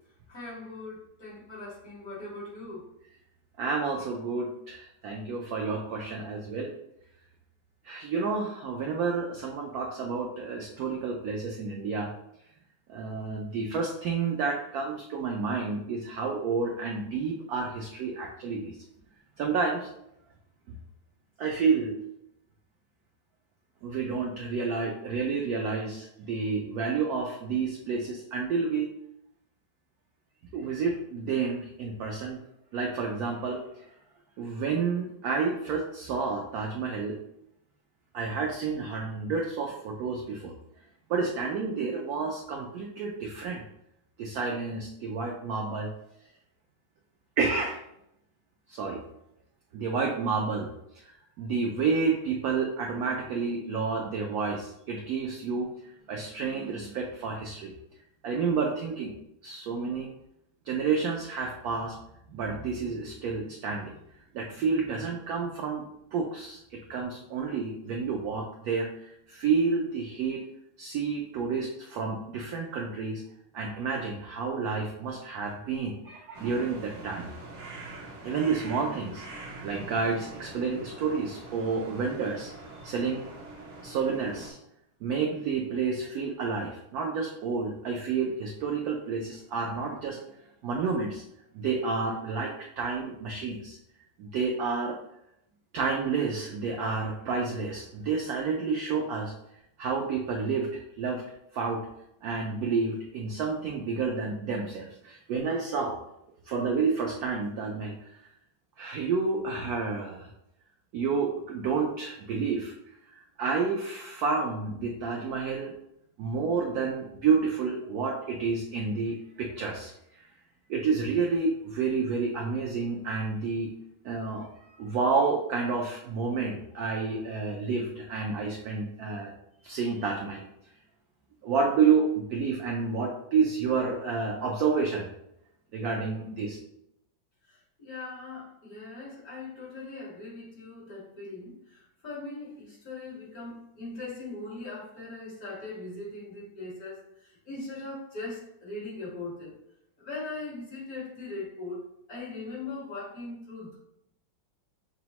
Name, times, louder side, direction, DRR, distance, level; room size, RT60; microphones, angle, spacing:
voice 1, 0.3-2.9 137.5-147.0 147.5-149.6 150.0-151.8 152.1-153.8, left 3 dB, 50° left, -6 dB, 1.8 m, -40 dB
voice 2, 3.6-6.7 7.8-12.1 12.9-18.8 19.4-19.9 21.4-22.0 23.8-28.9 30.5-32.4 32.7-33.8 34.4-37.2 38.1-40.5 41.1-43.6 44.2-45.9 47.4-47.8 48.7-49.0 49.7-50.7 51.0-51.1 51.4-55.7 56.1-57.7 58.2-59.1 59.4-60.1 60.7-61.9 62.3-63.9 64.3-65.8 66.1-70.4 70.8-73.2 73.5-77.3 78.2-79.2 79.6-82.5 82.8-83.2 83.8-84.6 85.0-90.2 90.6-91.2 91.5-93.8 94.2-95.0 95.7-99.3 99.8-101.2 101.5-101.9 102.2-106.0 106.4-108.1 108.8-110.3 110.9-112.7 113.4-115.7 116.2-119.9 120.7-123.7 124.0-124.5 124.8-129.3 129.6-130.4 131.4-135.1 135.7-136.6, right 5 dB, 85° right, 0 dB, 0.8 m, -30 dB
sound 1, 76.3-84.5, right 2 dB, 50° right, 1.0 m, -44 dB
6.0 x 2.0 x 2.9 m, 0.79 s
omnidirectional pair, 2.1 m